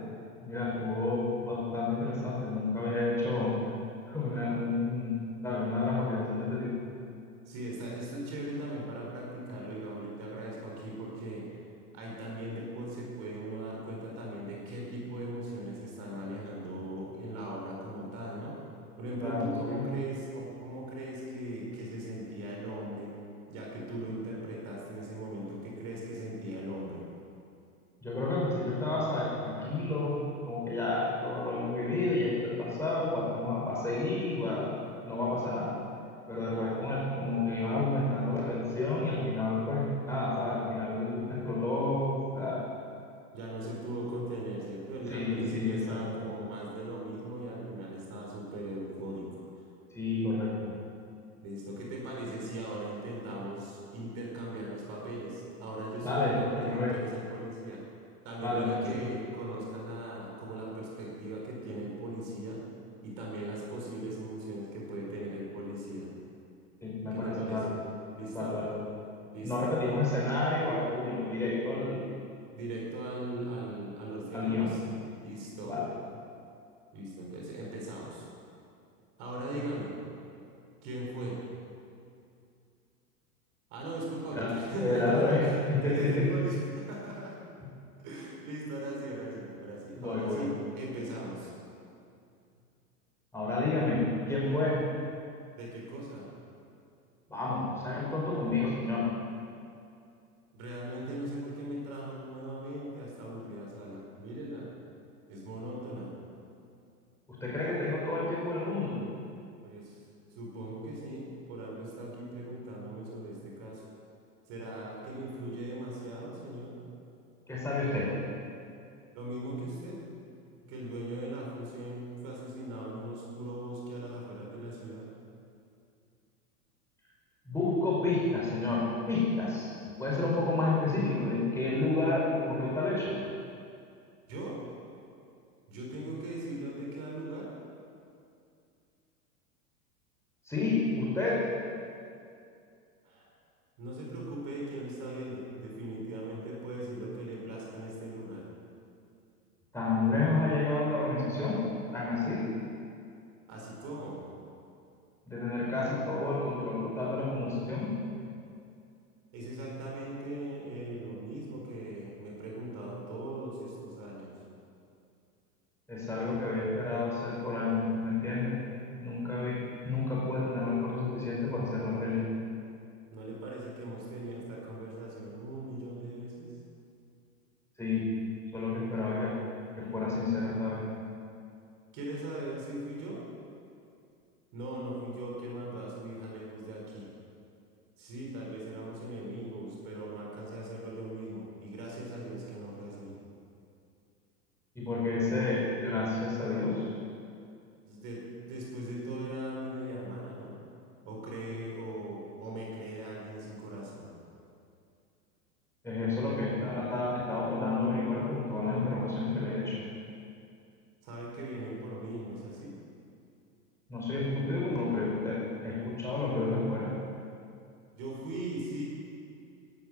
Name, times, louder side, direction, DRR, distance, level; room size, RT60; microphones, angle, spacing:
voice 1, 0.4-3.5 4.1-6.8 19.2-19.9 28.0-30.2 30.5-35.7 36.3-42.7 45.1-46.2 49.9-50.7 56.0-56.9 58.4-58.8 66.8-67.7 68.3-68.7 69.4-72.1 74.3-74.7 75.7-75.8 84.3-84.5 84.8-86.3 90.0-90.4 93.3-94.8 97.3-99.1 107.3-109.0 117.5-118.1 127.5-129.7 130.0-133.2 140.5-141.4 149.7-151.6 151.9-152.4 155.3-157.9 165.9-168.6 169.0-169.6 169.8-172.2 177.8-178.1 178.5-179.4 179.8-180.8 194.8-196.9 205.8-209.7 213.9-216.9, left 3 dB, 5° left, -6 dB, 5.3 m, -30 dB
voice 2, 7.5-11.6 11.9-18.6 19.0-23.1 23.5-27.0 36.5-36.8 43.3-49.4 51.4-57.8 58.2-62.6 63.0-66.1 67.1-67.6 68.1-68.6 69.3-69.7 72.5-74.8 75.1-75.7 76.9-78.3 79.2-79.9 80.8-81.4 83.7-87.3 88.0-91.5 95.5-96.3 100.5-104.7 105.3-106.1 109.6-110.0 110.3-113.8 114.5-116.7 119.1-120.1 120.6-125.1 134.2-134.6 135.7-137.5 143.0-143.3 143.8-148.4 153.5-154.2 159.3-164.3 173.1-176.5 181.9-183.2 184.5-187.1 188.0-193.1 197.9-200.5 201.0-204.1 211.0-212.7 217.9-218.8, right 1 dB, 45° right, -2 dB, 4.8 m, -39 dB
17.0 x 12.0 x 6.5 m, 2.5 s
figure-of-eight pair, 95°, 46 cm